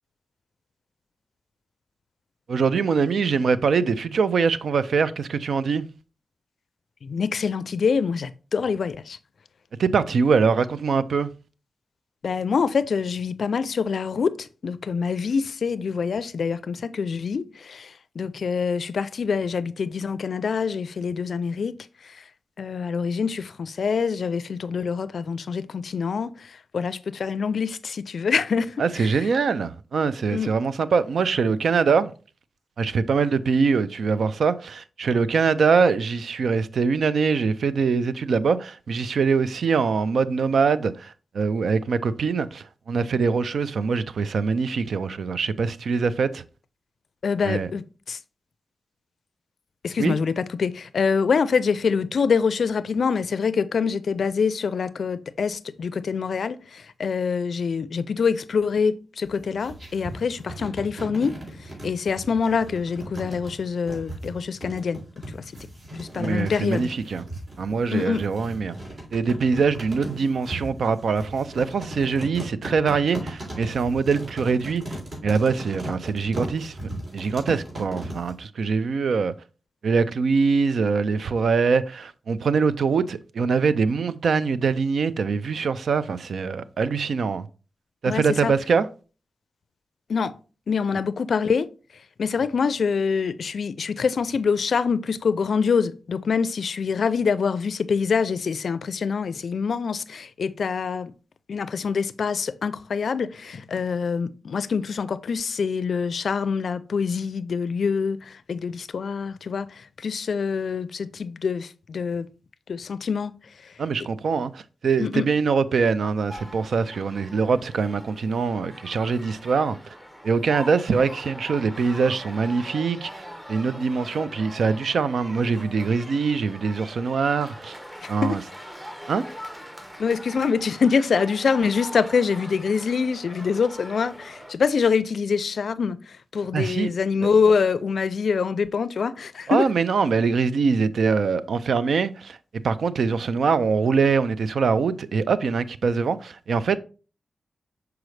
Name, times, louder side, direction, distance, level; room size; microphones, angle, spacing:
voice 1, 2.5-5.9 9.8-11.3 28.8-32.1 32.8-46.4 47.4-47.7 50.0-50.1 66.2-67.2 67.6-68.8 69.1-79.3 79.8-87.5 88.0-88.9 113.8-119.9 120.2-127.8 128.1-128.4 129.1-129.2 136.5-136.9 139.5-142.4 142.6-146.8, right 5 dB, 80° right, 0.4 m, -23 dB
voice 2, 7.0-9.2 12.2-21.8 22.0-22.2 22.6-29.1 30.3-30.5 47.2-48.2 49.8-65.4 65.9-66.9 67.9-68.2 88.1-88.5 90.1-90.4 90.7-91.7 92.2-101.1 101.5-112.3 112.7-113.7 115.0-115.3 128.0-128.4 130.0-139.7, left 5 dB, 75° left, 0.4 m, -25 dB
sound 1, 59.2-78.3, right 1 dB, 55° right, 3.3 m, -37 dB
sound 2, 116.3-134.5, equal, 15° right, 0.9 m, -42 dB
6.2 x 4.7 x 3.2 m
wide cardioid pair, 85°, 0 cm